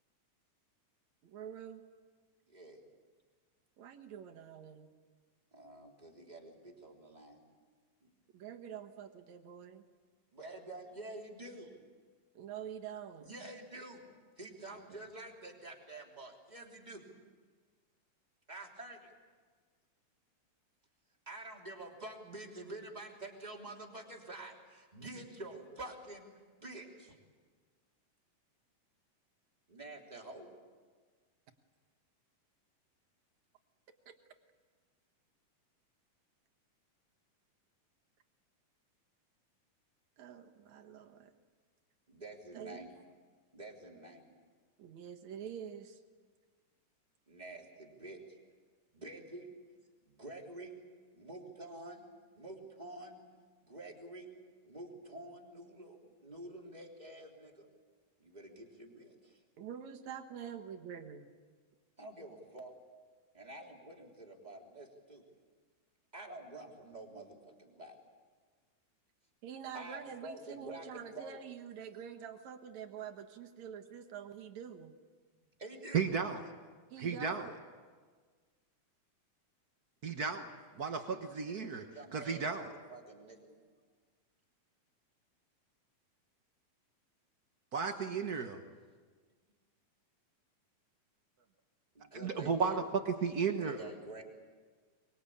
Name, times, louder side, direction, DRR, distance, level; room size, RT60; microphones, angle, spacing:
voice 1, 1.2-1.8 3.8-4.9 8.3-9.9 12.3-13.3 14.7-15.0 34.1-34.2 40.2-41.3 42.5-42.8 44.8-46.0 59.6-61.3 69.4-74.9 76.9-77.6, right 8 dB, 65° right, 5 dB, 2.6 m, -46 dB
voice 2, 2.5-2.8 5.5-7.4 8.0-8.1 10.3-11.8 13.2-14.0 14.4-17.0 18.5-19.1 21.2-26.2 26.6-27.2 29.7-30.5 42.1-42.9 43.5-44.2 47.3-48.4 48.9-49.5 50.0-50.7 51.1-52.0 52.3-53.2 53.6-54.3 54.6-57.7 58.2-59.4 62.0-62.7 63.3-65.2 66.1-68.0 69.7-71.4 75.6-76.1 81.8-83.6 91.9-92.8 93.1-93.2 93.5-94.2, right 2 dB, 15° right, -1 dB, 3.2 m, -48 dB
voice 3, 75.9-76.4 77.0-77.4 80.0-80.5 80.7-81.9 82.1-82.7 87.7-88.6 92.2-92.8 93.2-93.8, right 5 dB, 80° right, 6 dB, 0.8 m, -34 dB
24.0 x 22.5 x 8.7 m, 1.5 s
omnidirectional pair, 3.6 m